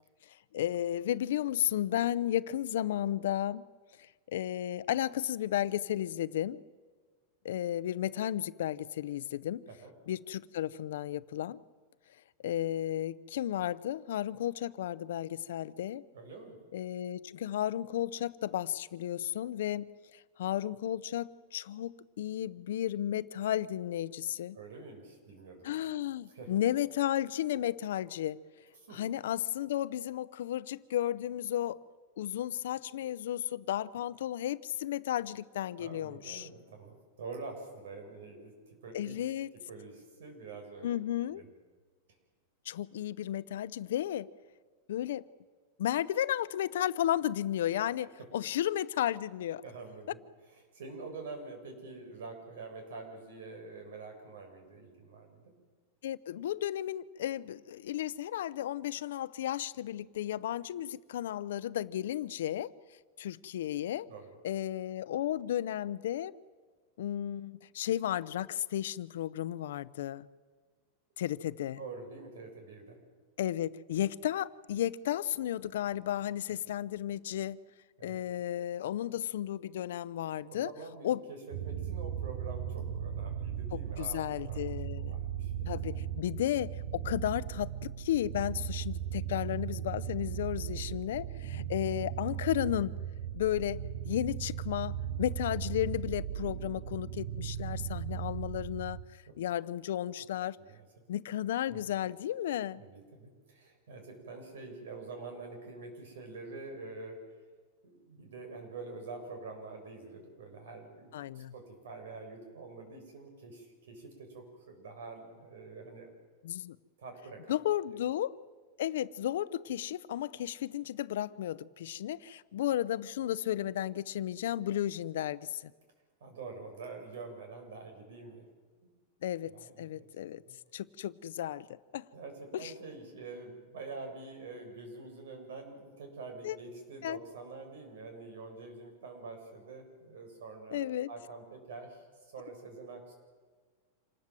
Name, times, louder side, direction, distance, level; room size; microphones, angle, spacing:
voice 1, 0.5-3.6 4.0-6.6 7.4-9.6 10.1-11.6 12.4-16.0 16.7-24.6 25.6-28.4 28.9-31.8 32.2-36.5 38.9-39.5 40.8-41.4 42.7-44.3 44.9-45.3 45.8-49.6 56.0-62.7 63.2-64.1 64.4-66.3 67.0-70.3 71.2-71.8 73.4-77.6 78.0-80.7 81.0-81.2 83.7-85.2 85.7-92.9 93.3-99.0 99.4-100.6 101.1-102.8 111.1-111.5 116.4-116.8 117.5-118.3 118.8-125.7 129.2-129.5 129.8-130.4 130.7-132.1 132.5-132.7 136.4-136.6 137.0-137.2 140.7-141.1, left 12 dB, 75° left, 0.7 m, -33 dB
voice 2, 16.1-16.6 24.5-25.8 26.3-26.5 28.8-29.0 35.8-39.2 39.5-41.4 49.6-50.2 50.5-55.5 64.1-64.3 71.8-73.0 78.0-78.2 80.4-84.6 84.9-85.5 85.9-86.2 90.7-90.8 99.3-99.4 100.6-100.9 101.7-101.8 102.7-107.2 107.8-116.1 117.0-117.6 117.9-118.0 126.2-128.4 128.8-128.9 129.5-129.9 130.4-130.6 132.1-143.1, right 3 dB, 80° right, 7.2 m, -46 dB
sound 1, 81.5-99.0, right 9 dB, 55° right, 1.0 m, -37 dB
27.0 x 19.5 x 7.7 m
supercardioid pair, 170°, 0 cm